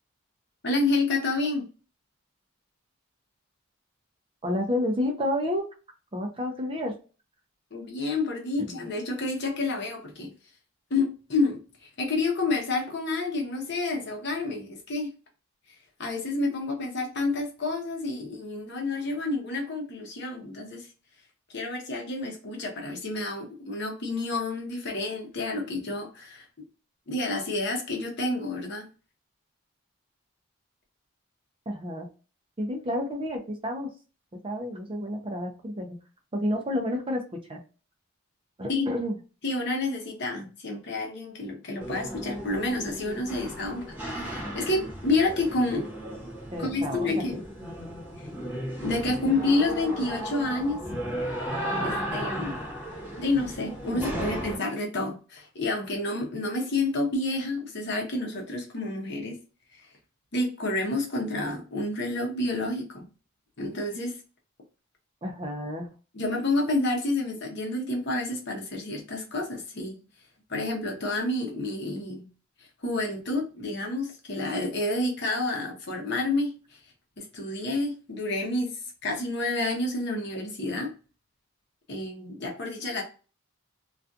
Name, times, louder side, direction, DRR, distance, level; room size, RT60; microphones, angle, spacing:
voice 1, 0.6-1.7 7.7-10.3 10.9-15.1 16.0-20.9 21.5-26.6 27.1-28.9 38.7-38.9 39.4-45.9 46.6-47.4 48.8-50.8 51.8-52.6 53.2-59.3 60.3-63.0 63.6-64.2 66.1-70.0 70.5-72.3 72.8-76.5 77.2-78.7 79.0-80.9 81.9-83.0, left 2 dB, 50° left, 1 dB, 0.8 m, -29 dB
voice 2, 4.4-5.7 6.1-7.0 8.6-8.9 31.7-32.1 32.6-33.9 34.3-36.0 36.3-37.6 38.6-39.1 46.1-46.2 46.5-47.2 53.9-54.4 65.2-65.9, left 1 dB, 25° right, 2 dB, 0.4 m, -30 dB
sound 1, 41.8-54.6, equal, 5° right, 0.8 m, -35 dB
2.4 x 2.3 x 2.5 m, 0.34 s
head